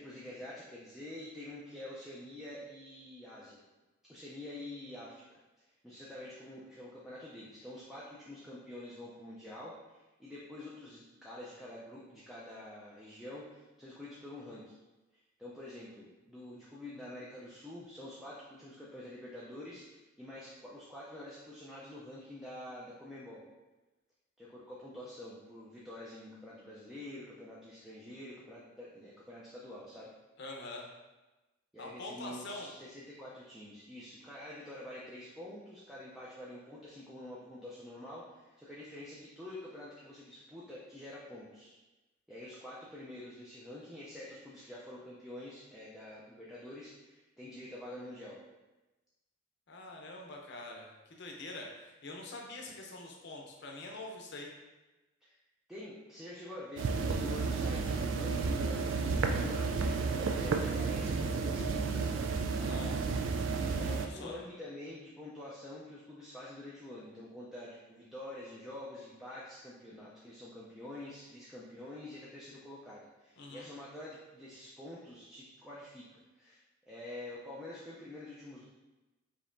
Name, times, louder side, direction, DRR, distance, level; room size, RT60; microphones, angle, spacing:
voice 1, 0.0-3.6 4.1-14.7 15.4-23.4 24.4-30.1 31.7-41.7 42.3-48.4 55.2-55.4 55.7-59.7 60.1-61.8 63.8-78.6, left 1 dB, ahead, -7 dB, 0.5 m, -47 dB
voice 2, 30.4-30.9 31.8-32.7 49.7-54.5 62.5-63.0 63.9-64.4 73.4-73.7, left 2 dB, 60° left, 0 dB, 0.7 m, -45 dB
sound 1, 56.8-64.1, right 4 dB, 70° right, 0.3 m, -32 dB
5.2 x 2.8 x 2.6 m, 1.1 s
head